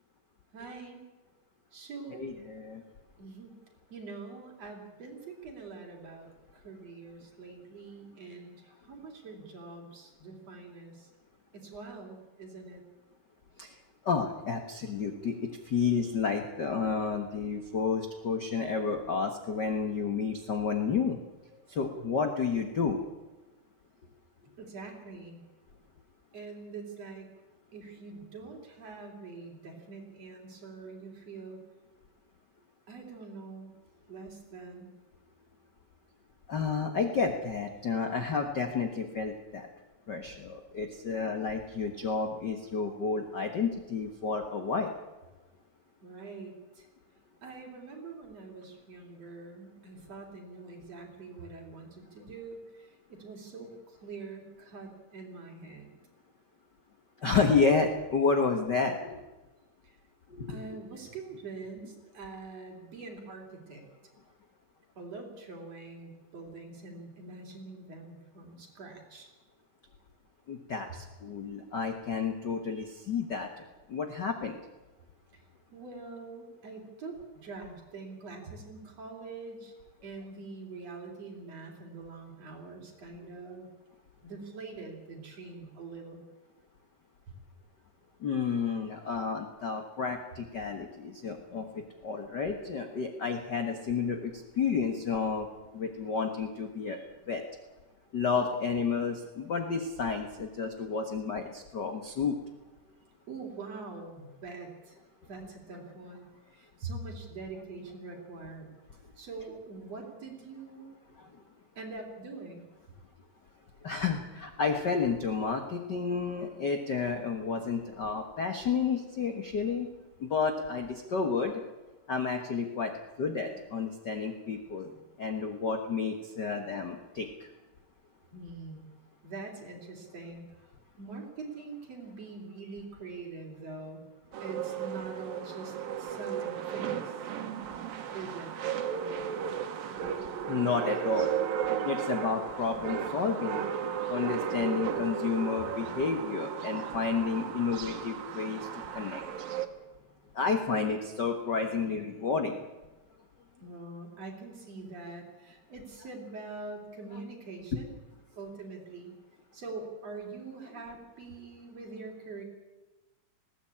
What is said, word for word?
Hi. So, Hey there. mhm, you know, I've been thinking a lot about careers lately and how much our jobs define us. It's wild, isn't it? Oh, absolutely. It feels like uh, the first question ever asked when you meet someone new. So, what do you do? Exactly. And it's like if you don't have a definite answer, you feel, I don't know, less than. Uh, I get that. Uh, I have definitely felt that pressure. It's uh, like your job is your whole identity for a while. Right. I remember when I was younger, I thought I knew exactly what I wanted to do. It was so clear cut in my head. Yeah, what was that? I was convinced I'd be an architect. I love drawing buildings and imagining them from scratch. That's cool. I can totally see that. What happened? Well, I took drafting classes in college, and the reality of math and the long hours kind of deflated the dream a little. Mm, uh, the practicalities uh, of it all, right? Uh, I had a similar experience uh, with wanting to be a vet. Loved animals, but the science just wasn't my strong suit. Oh, wow, bet. That's a tough one. So much dedication required. So, what did you end up doing? I fell into marketing. It uh, wasn't a passion initially, but I discovered I'm actually quite good at understanding people and what makes uh, them tick. Hmm, that's interesting. Marketing can be really creative, though. It's not all just selling things, is it? Not at all. It's about problem solving, understanding consumer behavior, and finding innovative ways to connect. I find it surprisingly rewarding. Oh, I can see that. It's about communication, ultimately. So, are you happy with your career?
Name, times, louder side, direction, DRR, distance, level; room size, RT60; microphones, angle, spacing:
voice 1, 0.5-1.0 1.7-2.2 3.2-3.6 3.9-11.1 11.5-12.8 24.6-25.4 26.3-27.3 27.7-31.6 32.9-33.7 34.1-34.9 46.0-46.9 47.4-55.9 59.8-60.0 60.5-63.9 65.0-69.3 75.3-79.7 80.0-83.7 84.2-86.2 103.3-105.0 105.3-106.2 106.5-108.7 109.2-110.9 111.8-112.7 123.5-123.6 124.8-125.0 128.3-128.9 129.2-130.5 131.0-134.1 134.4-137.2 138.1-138.5 153.6-157.9 158.4-159.1 159.5-162.4, right 3 dB, 45° right, 1 dB, 4.4 m, -44 dB
voice 2, 2.1-2.8 13.6-13.7 14.0-15.4 15.7-21.2 21.7-23.0 36.5-39.7 40.1-44.9 57.2-59.2 60.3-60.6 70.5-73.5 73.9-74.5 88.2-91.7 92.0-95.5 95.7-97.0 97.3-97.4 98.1-102.4 113.8-119.9 120.2-121.6 122.1-122.9 123.2-124.9 125.2-127.3 140.5-141.3 141.8-143.6 144.1-148.6 148.9-149.2 150.3-152.6, left 5 dB, 65° left, 5 dB, 1.0 m, -31 dB
sound 1, 134.3-149.7, right 8 dB, 75° right, 3.0 m, -34 dB
19.5 x 17.0 x 8.6 m, 1.1 s
omnidirectional pair, 4.2 m